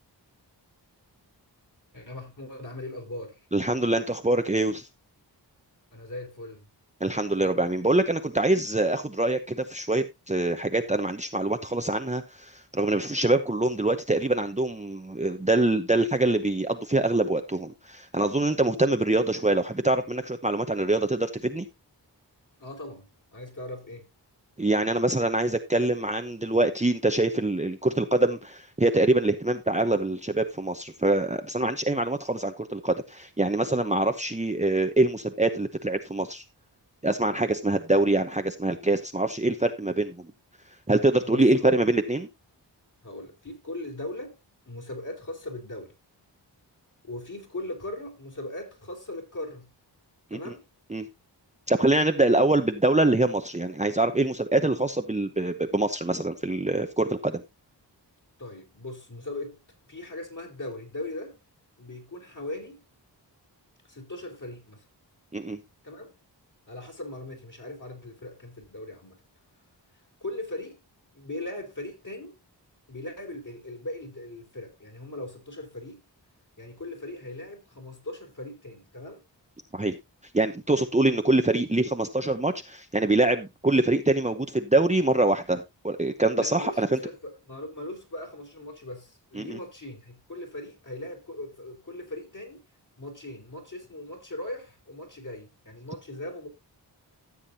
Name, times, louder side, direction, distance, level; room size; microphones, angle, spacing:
voice 1, 1.9-3.4 5.9-6.6 22.6-24.0 41.2-41.8 43.0-44.4 44.7-45.9 47.0-49.7 50.3-50.6 58.4-59.6 59.9-61.4 61.8-62.8 63.9-64.8 65.8-66.1 66.7-69.2 70.2-70.8 71.1-72.3 72.9-76.0 76.6-79.2 86.4-92.6 93.0-96.5, left 1 dB, 45° left, 4.0 m, -39 dB
voice 2, 3.5-4.9 7.0-21.7 24.6-36.4 37.0-40.3 40.9-42.3 50.3-50.5 50.9-51.1 51.7-57.4 65.3-65.6 79.7-80.0 80.3-87.0 89.3-89.6, right 2 dB, 15° right, 0.9 m, -24 dB
14.0 x 7.4 x 2.8 m
wide cardioid pair, 55°, 43 cm